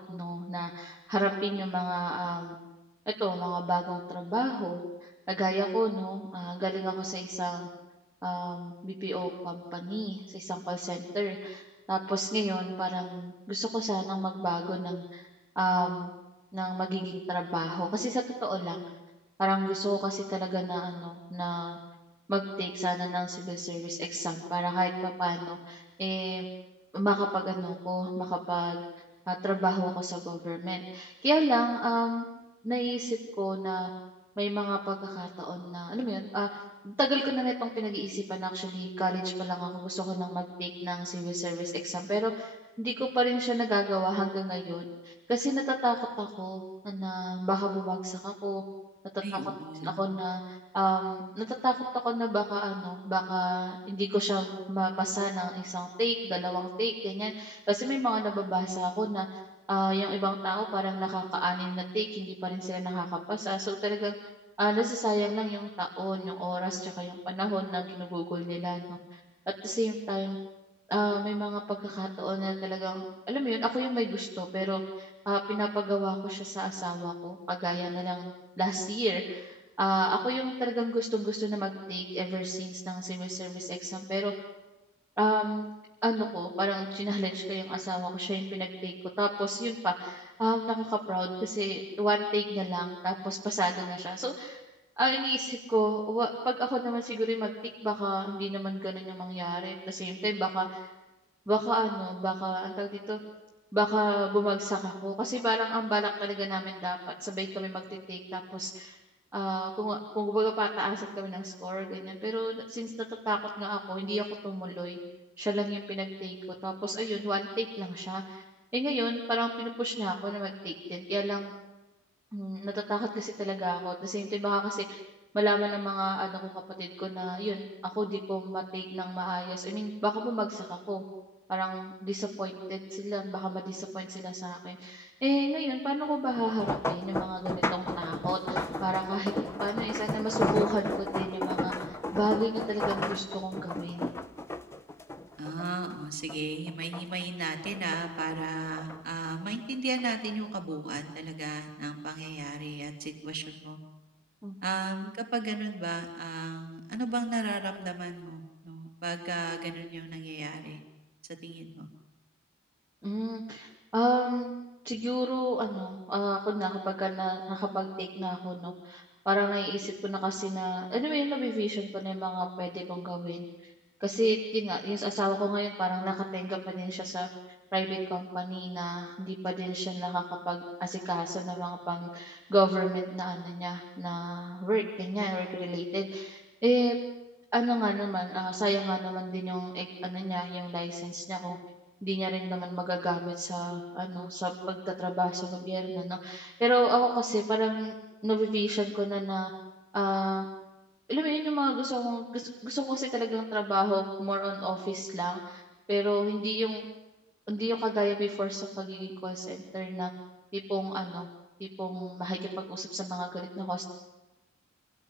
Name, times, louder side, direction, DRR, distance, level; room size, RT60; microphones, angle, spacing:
voice 1, 0.1-2.6 3.1-7.7 8.2-15.3 15.6-16.1 16.5-18.8 19.4-21.8 22.3-26.4 26.9-28.8 29.3-32.3 32.6-33.9 34.4-48.6 49.1-49.4 49.8-59.3 59.7-64.1 64.6-69.2 69.5-70.4 70.9-84.3 85.2-85.7 86.0-94.6 95.0-97.5 97.8-100.9 101.5-103.2 103.7-109.0 109.3-115.0 115.4-116.4 116.6-118.4 118.7-121.5 122.3-125.0 125.3-126.5 126.8-131.0 131.5-139.3 139.6-144.1 154.4-154.6 163.0-164.5 164.8-173.4 174.0-177.3 177.7-187.0 187.5-191.6 192.0-197.9 198.2-199.5 199.9-200.5 201.1-205.6 205.9-206.9 207.5-210.1 210.5-211.3 211.6-213.9, right 1 dB, 10° right, -3 dB, 2.7 m, -31 dB
voice 2, 49.2-50.1 145.4-153.8 154.6-160.8 161.4-161.9, right 3 dB, 45° right, 6 dB, 3.1 m, -35 dB
sound 1, 136.4-145.9 146.3-147.2 147.6-149.0 149.7-150.0 150.4-150.5, left 1 dB, 15° left, 1.0 m, -34 dB
27.0 x 18.5 x 10.0 m, 1.0 s
head